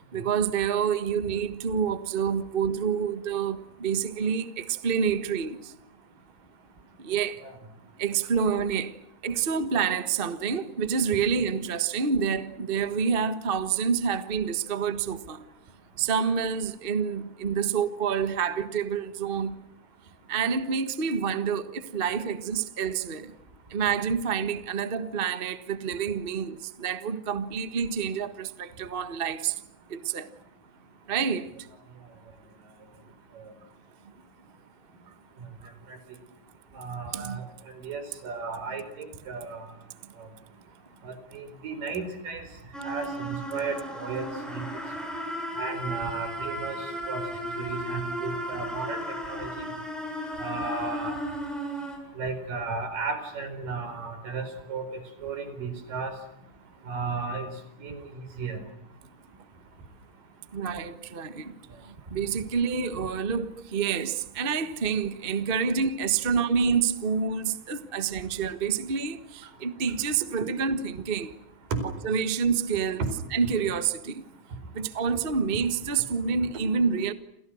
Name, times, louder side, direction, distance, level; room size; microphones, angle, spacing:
voice 1, 0.1-5.7 7.0-7.4 8.0-9.0 9.2-15.4 16.0-19.6 20.3-23.3 23.7-29.5 29.9-30.3 31.1-31.5 37.1-37.4 60.5-61.5 62.1-71.3 72.0-74.3 74.7-77.1, right 6 dB, 65° right, 0.5 m, -28 dB
voice 2, 36.8-37.4 37.8-39.7 40.2-40.3 41.0-42.5 42.8-44.7 45.6-47.2 47.6-49.7 50.4-51.2 52.2-56.1 56.9-57.5 57.8-58.6 71.7-71.8, right 4 dB, 80° right, 6.1 m, -34 dB
sound 1, 42.7-52.0, equal, ahead, 7.4 m, -35 dB
29.5 x 28.0 x 6.4 m
omnidirectional pair, 3.8 m